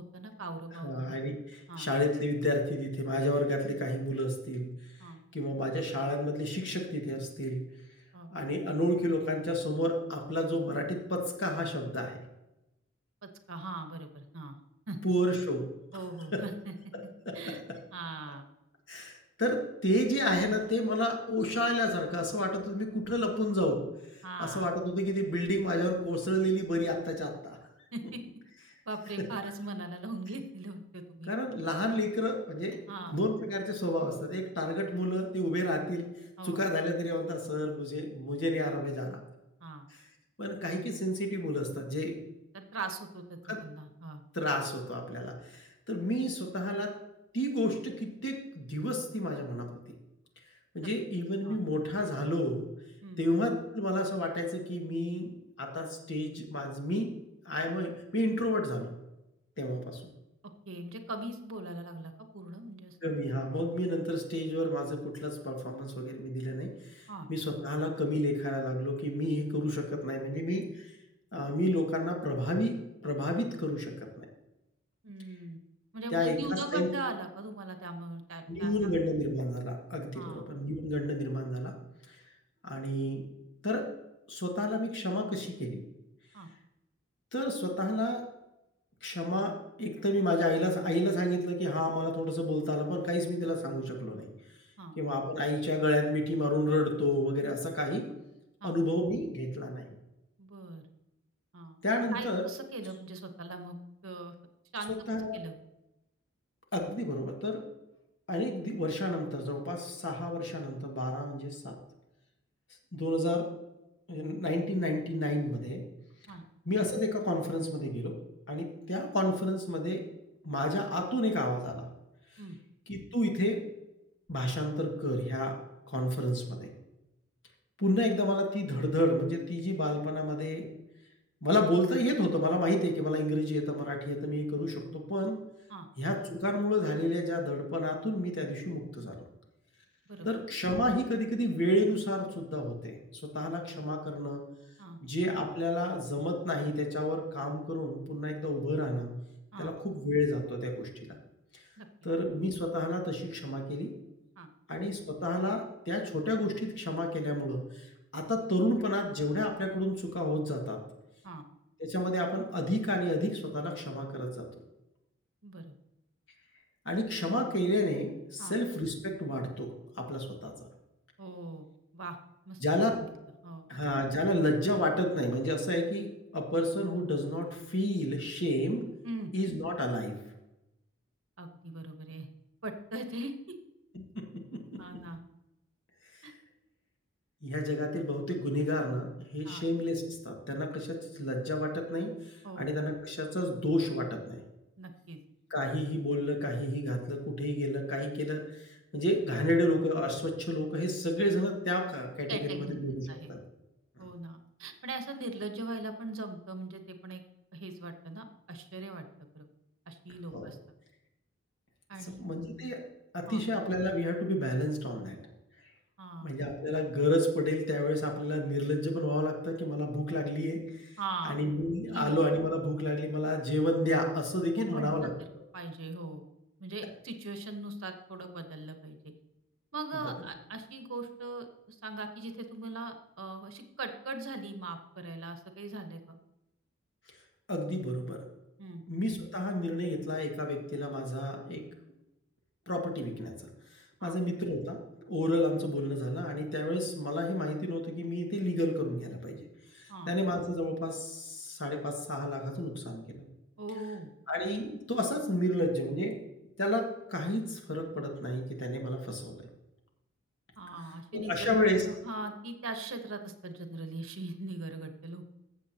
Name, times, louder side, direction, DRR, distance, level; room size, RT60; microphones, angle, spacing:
voice 1, 0.0-1.1 1.7-1.9 5.0-5.2 8.1-8.3 13.2-14.5 14.9-15.0 15.9-16.7 17.3-17.6 17.9-18.4 24.2-24.7 27.9-28.2 28.9-31.3 32.9-33.2 36.4-36.6 39.6-39.8 42.5-44.2 51.4-51.6 53.0-53.2 60.7-63.0 67.1-67.3 75.0-75.6 75.9-78.9 80.1-80.4 86.3-86.5 94.8-95.0 98.6-98.7 100.4-100.8 101.5-101.8 102.1-103.8 104.0-104.3 104.7-104.9 105.3-105.5 116.3-116.4 122.4-122.6 135.7-135.9 140.1-140.3 144.8-145.0 149.5-149.7 151.8-151.9 154.4-154.5 161.2-161.4 165.4-165.7 168.4-168.6 171.2-171.7 171.9-172.2 172.5-172.6 173.4-173.7 179.0-179.3 181.4-182.3 182.6-183.6 184.8-185.2 186.2-186.3 189.4-189.6 192.4-192.7 194.8-195.2 202.3-202.8 203.1-203.3 204.0-207.2 207.5-209.0 209.3-209.5 209.9-210.6 211.9-212.2 213.2-213.4 216.0-216.3 221.0-221.4 221.9-222.1 224.6-225.1 225.5-226.2 226.6-229.1 229.7-236.2 238.6-238.8 244.0-244.2 249.9-250.1 253.6-254.1 260.6-261.6 261.8-265.3, right 2 dB, 75° right, 7 dB, 1.1 m, -40 dB
voice 2, 0.8-4.7 5.3-7.6 8.3-12.2 15.0-15.7 16.3-16.4 16.9-17.8 18.9-23.8 24.4-27.6 29.2-29.3 31.3-32.8 33.1-36.1 36.4-39.2 40.4-42.2 43.5-43.6 44.3-46.9 47.3-49.8 50.7-52.7 53.2-57.1 57.4-58.9 59.6-60.0 63.0-66.7 67.0-70.9 71.3-74.2 76.1-76.9 78.5-81.7 82.6-83.3 83.6-83.9 84.3-85.8 87.3-88.3 89.0-94.3 95.0-98.1 98.6-99.9 101.8-102.4 105.1-105.4 106.7-107.6 108.3-111.8 112.9-113.5 114.1-115.8 116.6-118.2 118.5-120.0 120.4-121.9 122.9-123.6 124.3-125.6 125.9-126.7 127.8-130.7 131.4-135.4 136.0-139.1 140.2-144.4 145.0-149.1 149.6-151.2 152.0-153.9 154.7-157.8 158.1-160.8 161.8-164.5 166.8-170.5 172.6-173.0 173.7-178.9 179.3-180.2 183.9-185.0 187.4-192.2 192.6-194.4 195.5-198.6 198.9-203.0 203.3-203.4 204.0-204.1 210.3-210.5 212.0-212.8 213.1-215.2 216.2-220.9 221.2-225.1 237.5-238.2 238.9-241.7 242.7-243.3 244.0-249.5 249.7-253.2 254.3-256.2 256.6-259.5 261.1-261.8, left 1 dB, 55° left, 2 dB, 1.7 m, -31 dB
14.5 x 7.2 x 2.9 m, 0.89 s
head